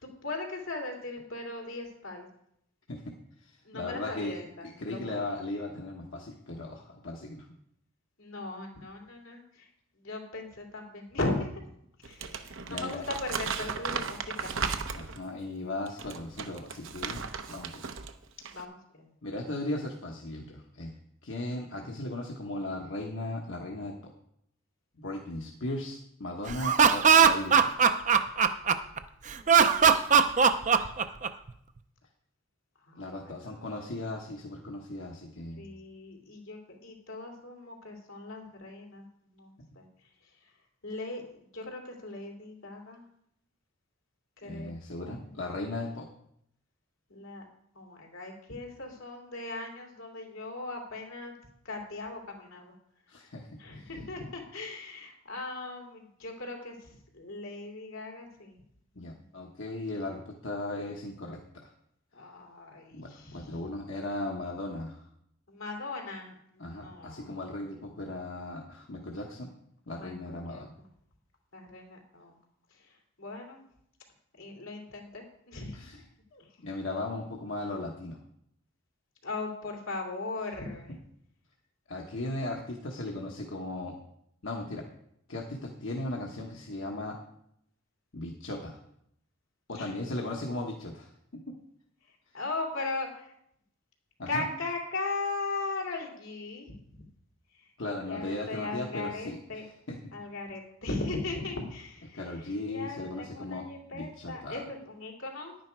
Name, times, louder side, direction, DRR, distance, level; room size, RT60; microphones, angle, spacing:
voice 1, 0.0-2.3 3.6-5.2 8.2-9.7 10.0-11.5 12.0-14.5 18.5-19.1 29.3-30.1 32.9-33.5 35.6-39.0 39.3-39.9 40.8-43.0 44.4-44.7 45.0-45.2 47.1-47.4 47.7-51.3 51.6-52.7 53.6-58.6 58.9-59.0 62.1-63.6 65.5-67.4 69.9-70.6 71.5-72.3 72.7-73.7 74.4-75.9 76.3-76.5 79.2-80.9 89.7-89.9 92.3-93.3 94.3-96.8 97.5-97.7 98.0-99.6 100.1-102.2 102.7-105.6, left 2 dB, 90° left, 1 dB, 2.7 m, -38 dB
voice 2, 3.4-4.3 4.6-7.4 12.7-13.0 15.0-17.2 17.5-17.8 19.2-21.0 21.2-23.9 25.0-27.7 33.0-35.7 44.4-46.1 53.1-53.5 53.7-53.9 59.0-61.7 62.9-65.1 66.6-69.5 69.9-70.7 75.7-76.0 76.6-78.2 81.9-83.9 84.4-84.8 85.3-87.2 88.1-88.8 89.7-91.5 94.2-94.5 97.8-100.0 102.1-103.6 103.9-104.7, left 2 dB, 70° left, 0 dB, 1.2 m, -37 dB
Crumpling crinkling, 12.0-15.3 15.9-18.1 18.4-18.6, right 5 dB, 75° right, 0.8 m, -36 dB
Laughter, 26.5-29.0 29.5-31.5, right 6 dB, 35° right, 0.5 m, -20 dB
10.5 x 9.4 x 4.6 m, 0.73 s
head